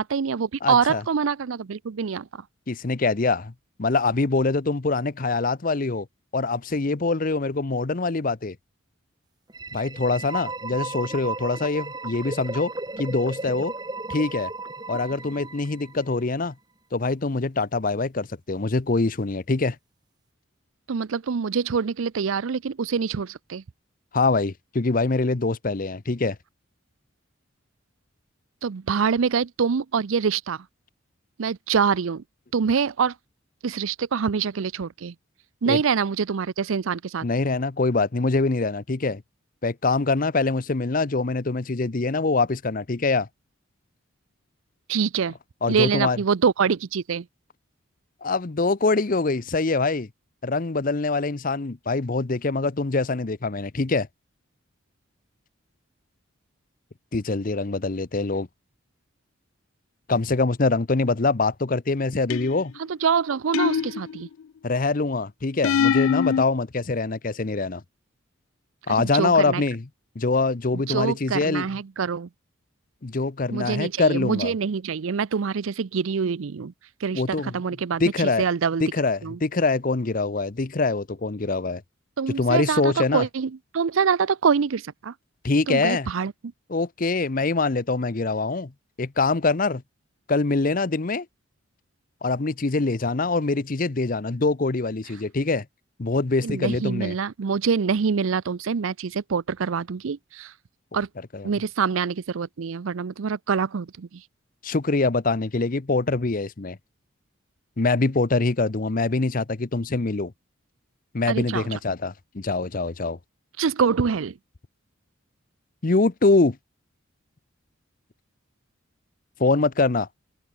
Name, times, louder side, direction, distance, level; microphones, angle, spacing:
voice 1, 0.0-2.4 20.9-23.6 28.6-30.6 31.4-32.2 32.5-33.1 33.6-35.1 35.6-37.2 44.9-45.3 45.7-47.3 62.9-64.3 69.0-69.6 70.9-72.3 73.5-76.7 77.0-78.8 79.2-79.4 82.2-85.1 85.7-86.3 96.4-100.5 100.9-101.1 101.4-104.2 111.3-111.8 113.6-114.3, right 6 dB, 80° right, 0.5 m, -25 dB
voice 2, 0.6-1.0 2.7-3.5 3.8-6.1 6.3-8.6 9.7-12.7 13.0-13.7 14.1-14.5 14.9-16.5 16.9-19.8 24.1-26.4 35.7-35.8 37.2-39.2 39.6-43.3 45.6-46.2 48.2-50.1 50.4-54.1 57.1-58.5 60.1-62.7 64.6-67.8 68.9-69.9 70.2-71.7 73.0-74.5 77.1-77.5 78.0-78.5 78.8-81.8 82.4-83.3 85.4-86.1 86.7-88.7 89.0-89.8 90.3-91.3 92.2-95.7 96.0-97.1 101.3-101.5 104.6-106.8 107.8-110.3 111.1-113.2 115.8-116.6 119.4-120.1, left 3 dB, 40° left, 0.7 m, -24 dB
sound 1, 9.5-16.3, right 3 dB, 20° right, 1.6 m, -35 dB
sound 2, 62.3-62.8 63.5-64.4 65.6-66.4, left 7 dB, 80° left, 0.3 m, -23 dB
head